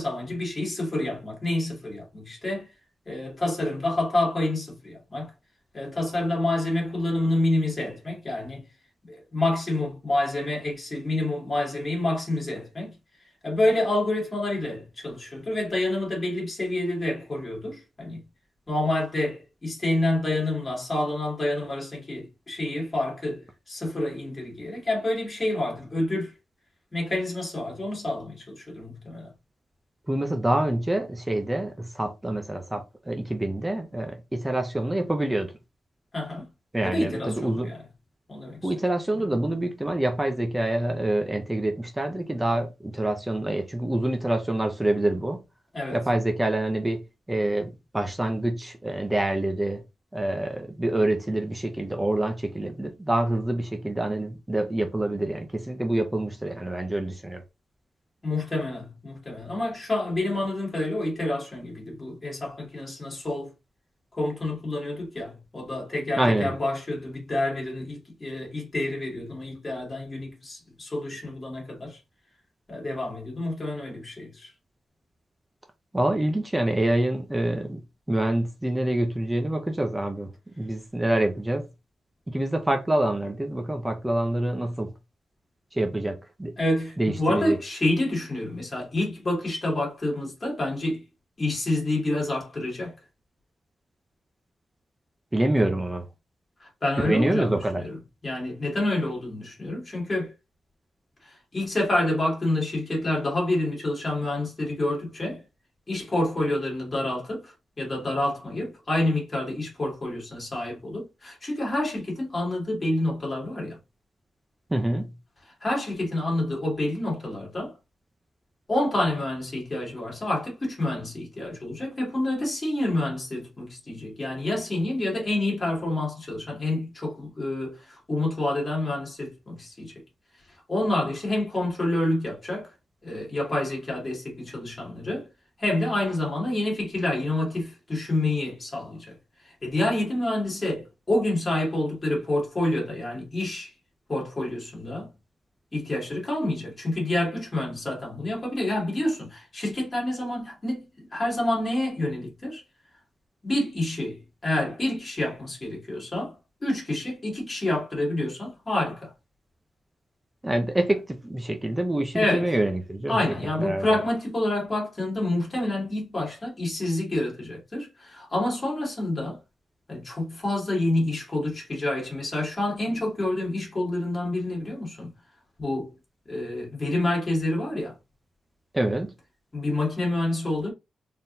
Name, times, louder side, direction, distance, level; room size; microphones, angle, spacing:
voice 1, 0.0-2.7 3.1-5.3 5.7-8.6 9.1-13.0 13.4-18.2 18.7-26.3 26.9-29.3 36.1-36.4 36.8-37.8 38.3-38.7 45.7-46.0 58.2-63.5 64.1-72.0 72.7-74.5 86.6-91.0 91.4-92.9 96.6-100.3 101.2-105.4 105.9-113.8 115.4-117.7 118.7-129.9 130.7-132.7 133.0-135.3 135.6-139.1 139.4-143.7 144.1-145.1 145.7-152.6 153.4-156.4 156.6-159.1 162.1-162.5 163.1-169.4 169.9-175.1 175.6-175.9 176.3-177.9 179.5-180.7, left 1 dB, 25° left, 2.2 m, -28 dB
voice 2, 30.1-35.5 36.7-37.7 38.6-45.4 45.9-47.0 47.3-49.8 50.1-57.4 66.2-66.5 75.9-77.8 78.1-80.3 80.6-81.7 82.3-84.9 85.7-86.5 87.0-87.6 95.3-96.1 97.0-97.8 114.7-115.1 160.4-163.2 163.6-164.0 178.7-179.1, right 1 dB, 10° right, 0.6 m, -26 dB
4.3 x 3.6 x 2.6 m
wide cardioid pair, 150°, 0 cm